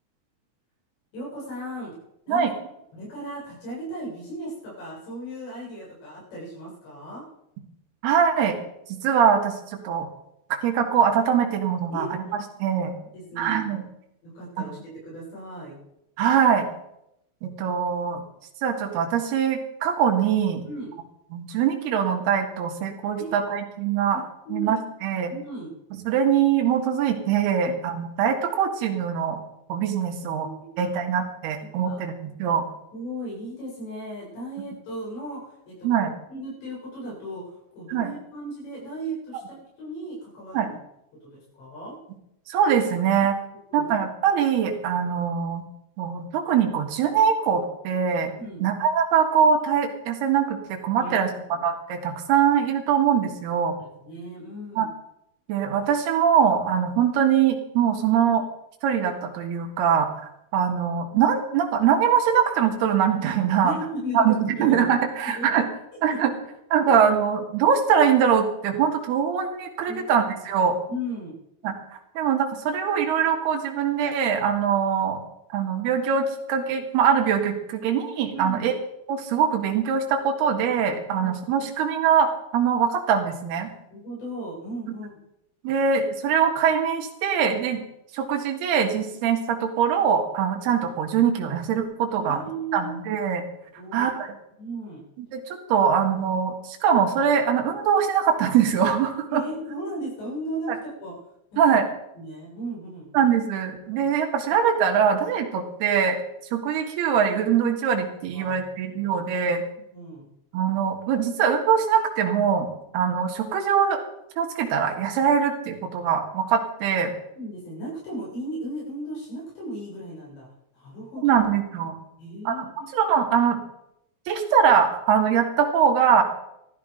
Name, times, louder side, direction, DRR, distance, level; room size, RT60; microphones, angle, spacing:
voice 1, 1.1-1.9 2.3-2.4 2.9-7.2 11.9-12.3 13.1-13.8 14.2-15.8 20.6-20.9 23.2-23.3 24.1-24.8 25.3-25.7 30.2-30.8 31.6-32.0 32.9-35.7 36.3-40.7 41.2-42.0 43.7-44.0 48.4-48.6 51.0-51.2 51.5-51.6 53.8-54.9 63.6-64.9 65.3-65.5 66.1-66.2 69.9-70.2 70.9-71.3 78.3-78.6 81.1-81.3 81.6-81.7 83.9-85.1 92.3-92.9 93.8-94.1 94.6-95.0 99.2-101.1 101.5-101.8 102.2-103.1 104.0-104.1 108.3-109.2 109.9-110.2 117.3-120.5 120.7-121.5 122.2-122.8, right 1 dB, 90° left, -4 dB, 9.9 m, -36 dB
voice 2, 8.0-8.6 8.9-9.6 9.8-10.1 10.5-12.9 13.4-13.8 16.2-16.7 17.4-18.2 18.6-20.6 21.3-24.2 24.5-25.3 25.9-29.4 29.7-30.5 30.8-32.6 35.8-36.1 37.9-38.1 40.5-40.7 42.5-43.4 43.7-45.6 46.0-48.3 48.6-53.7 54.8-54.9 55.5-58.5 58.8-60.1 60.5-63.7 64.2-65.7 66.0-66.3 66.7-70.8 71.6-71.8 72.2-75.2 75.5-78.7 79.1-83.7 85.6-87.8 88.1-92.4 92.7-93.4 93.9-94.3 95.3-99.4 101.6-101.8 103.1-106.2 106.5-109.6 110.5-112.7 112.9-114.0 114.4-117.1 121.2-122.0 122.5-122.7 122.9-123.6 124.3-126.2, right 7 dB, 70° right, 3 dB, 3.6 m, -22 dB
14.5 x 13.5 x 5.2 m, 0.79 s
omnidirectional pair, 4.9 m